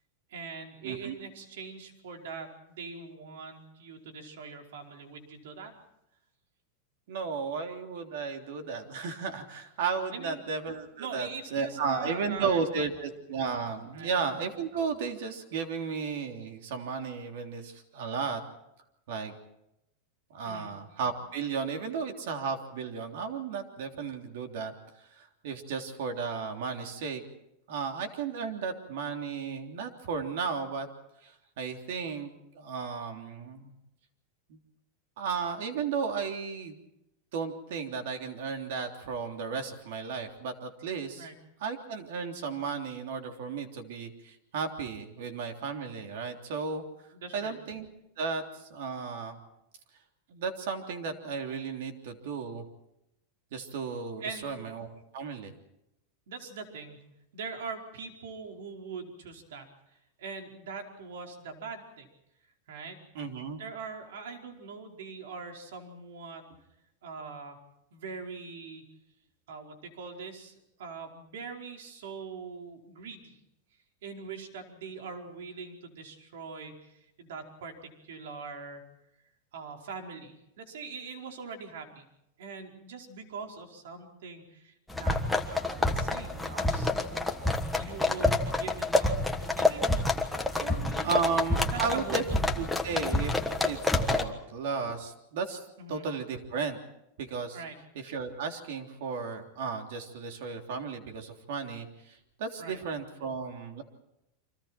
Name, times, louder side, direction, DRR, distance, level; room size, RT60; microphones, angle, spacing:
voice 1, 0.3-5.7 10.1-10.4 11.0-13.1 13.9-14.1 20.4-20.7 41.2-41.4 47.1-47.5 54.2-54.6 56.3-57.0 57.3-62.1 62.7-63.0 63.6-66.4 67.0-67.6 67.9-68.8 69.5-73.4 74.0-78.8 79.5-82.0 82.4-87.1 87.7-89.2 89.5-89.9 90.5-91.4 91.7-92.4 95.8-96.1 97.5-97.7 102.6-102.8, right 5 dB, 85° right, 3 dB, 4.8 m, -42 dB
voice 2, 0.8-1.1 7.1-18.4 19.1-19.3 20.3-24.7 25.1-27.2 27.7-30.9 31.2-33.7 34.5-34.6 35.2-36.8 37.3-41.3 41.6-46.8 47.3-47.9 48.2-49.4 50.3-52.6 53.5-54.9 55.1-55.5 63.1-63.6 91.0-92.2 92.6-93.4 93.6-96.8 97.2-97.6 98.0-103.8, right 5 dB, 60° right, 4 dB, 3.4 m, -34 dB
Queen Elizabeth II Funeral Procession Windsor, 84.9-94.2, left 2 dB, ahead, 1.4 m, -28 dB
30.0 x 25.5 x 4.5 m, 0.83 s
supercardioid pair, 175°, 0 cm